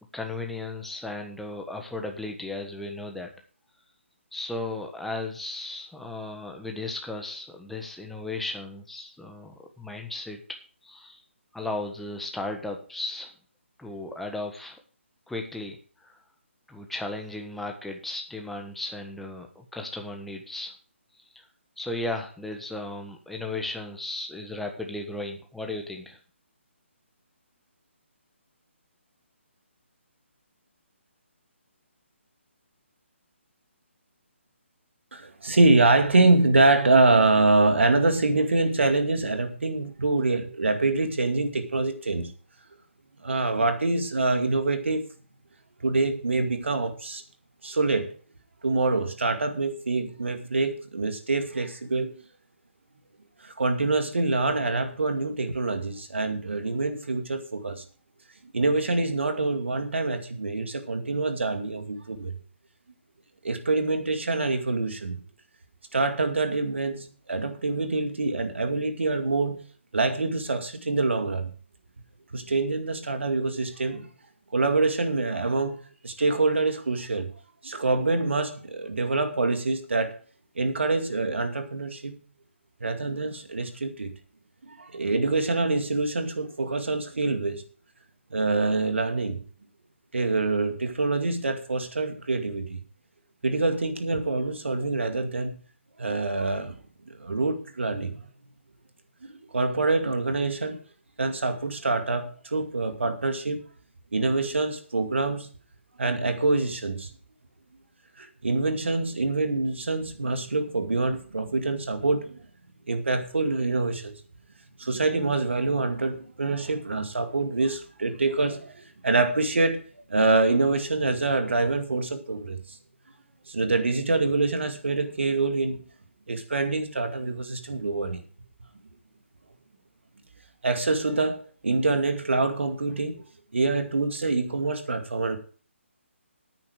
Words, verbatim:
convenience and uh, affordability, as we know that. So as uh, we discuss this innovations uh, mindset allows the startups to adapt quickly to challenging markets demands and uh, customer needs. So yeah, this um, innovations is rapidly growing. What do you think? See, I think that uh, another significant challenge is adapting to re- rapidly changing technology trends. Uh, what is uh, innovative today may become obsolete tomorrow. Startup may, fe- may, flex, may stay flexible, continuously learn, adapt to a new technologies, and uh, remain future focused. Innovation is not a one-time achievement; it's a continuous journey of improvement, experimentation, and evolution. Startup that embeds adaptability and ability are more likely to succeed in the long run. To strengthen the startup ecosystem, collaboration ma- among stakeholders is crucial. Government must uh, develop policies that encourage uh, entrepreneurship rather than restrict it. Educational institutions should focus on skill-based uh, learning, te- uh, technologies that foster creativity, critical thinking, and problem solving rather than uh, rote learning. Corporate organization can support startup through uh, partnership, innovations, programs, and acquisitions. Inventions inventions must look for beyond profit and support impactful innovations. Society must value entrepreneurship, and support risk takers, and appreciate uh, innovation as a driving force of progress. So the digital revolution has played a key role in expanding startup ecosystem globally. Access to the internet, cloud computing, A I tools, e-commerce platform, and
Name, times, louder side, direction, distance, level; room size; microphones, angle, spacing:
voice 1, 0.1-3.3 4.3-10.4 10.8-11.2 11.5-13.3 13.8-14.8 15.3-16.2 16.7-20.7 21.8-26.2, left 2 dB, ahead, 1.4 m, -35 dB
voice 2, 35.1-42.3 43.2-45.1 45.8-47.2 47.6-48.2 48.6-52.2 53.4-57.8 58.4-62.4 63.4-65.2 65.9-69.6 69.9-71.5 72.3-74.1 74.5-77.3 77.6-80.2 80.6-82.2 82.8-84.1 84.6-87.6 88.3-89.5 90.1-92.8 93.4-95.6 96.0-96.8 97.1-98.2 99.2-100.8 101.2-103.7 104.1-105.5 106.0-107.1 108.2-112.4 112.9-114.2 114.8-119.8 120.1-122.8 123.5-125.8 126.3-128.2 130.6-133.2 133.5-135.4, right 3 dB, 65° right, 2.2 m, -25 dB
10.5 x 9.3 x 5.0 m
figure-of-eight pair, 140°, 7 cm